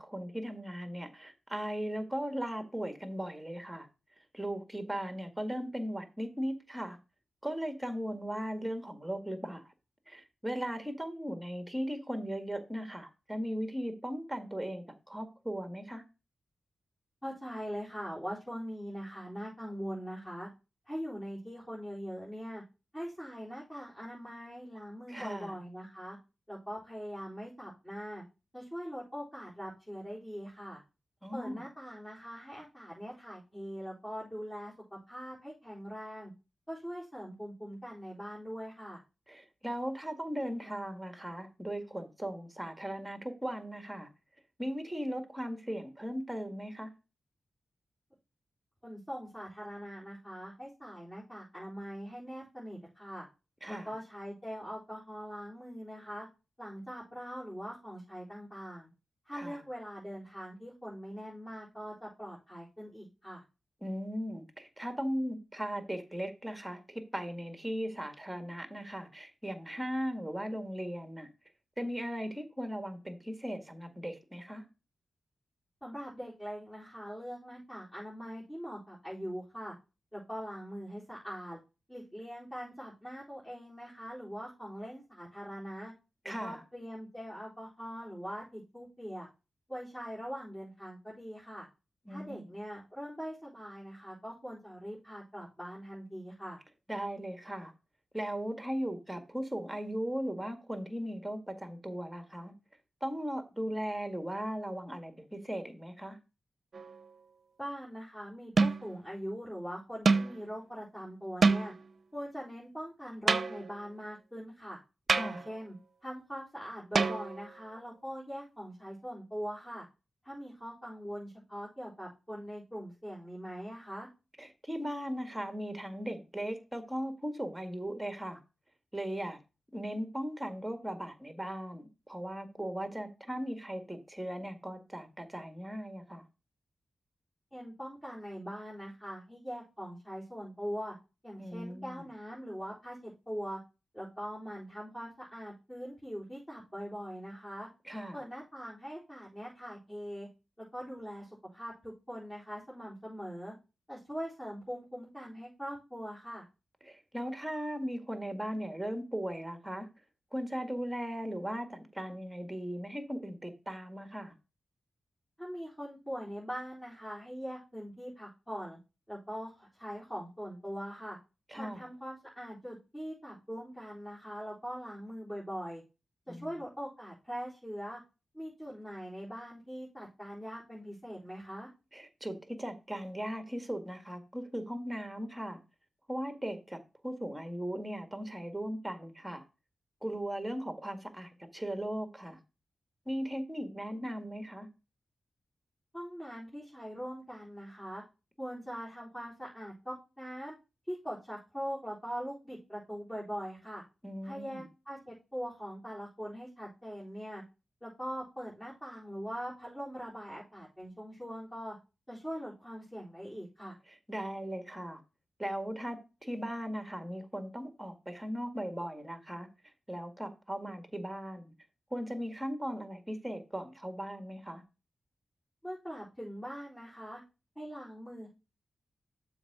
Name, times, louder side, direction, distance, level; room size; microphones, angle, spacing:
voice 1, 0.0-3.9 4.3-7.0 7.4-9.6 10.1-16.0 25.1-25.6 31.2-31.6 39.3-44.1 44.6-46.9 53.6-53.9 59.3-59.6 63.8-71.3 71.8-74.6 86.3-86.6 92.1-92.5 96.9-97.7 98.1-102.5 103.0-106.2 115.1-115.4 124.4-128.4 128.9-129.4 129.7-136.3 141.4-142.1 147.9-148.2 156.8-159.9 160.3-164.3 171.5-171.8 176.3-176.6 181.9-185.6 186.1-189.4 190.0-192.4 193.1-194.7 204.0-204.7 213.9-215.0 215.4-219.5 219.9-221.5 221.9-224.6, equal, 10° right, 1.8 m, -38 dB
voice 2, 17.2-20.5 20.9-22.6 22.9-26.2 26.5-28.2 28.5-30.8 31.3-36.3 36.7-39.0 48.8-53.3 53.7-56.3 56.6-58.9 59.3-63.4 75.8-79.7 80.1-81.6 81.9-85.9 86.2-89.3 89.7-91.7 92.1-96.6 107.6-111.7 112.1-114.8 115.1-115.7 116.0-119.8 120.2-124.1 137.5-140.9 141.2-143.6 143.9-147.7 148.1-150.3 150.6-153.5 153.9-156.4 165.4-168.8 169.1-171.2 171.5-175.8 176.3-178.0 178.3-181.7 195.9-198.0 198.4-200.6 200.9-203.8 204.2-207.4 207.8-211.8 212.1-213.8 225.6-227.2 227.6-228.3, equal, 15° left, 4.1 m, -42 dB
sound 1, 106.7-107.1 108.6-109.0 110.0-110.4 111.4-111.9 113.3-113.8 115.1-115.6 116.9-117.6, right 4 dB, 60° right, 0.7 m, -28 dB
7.2 x 3.5 x 6.1 m
cardioid pair, 55°, 0 cm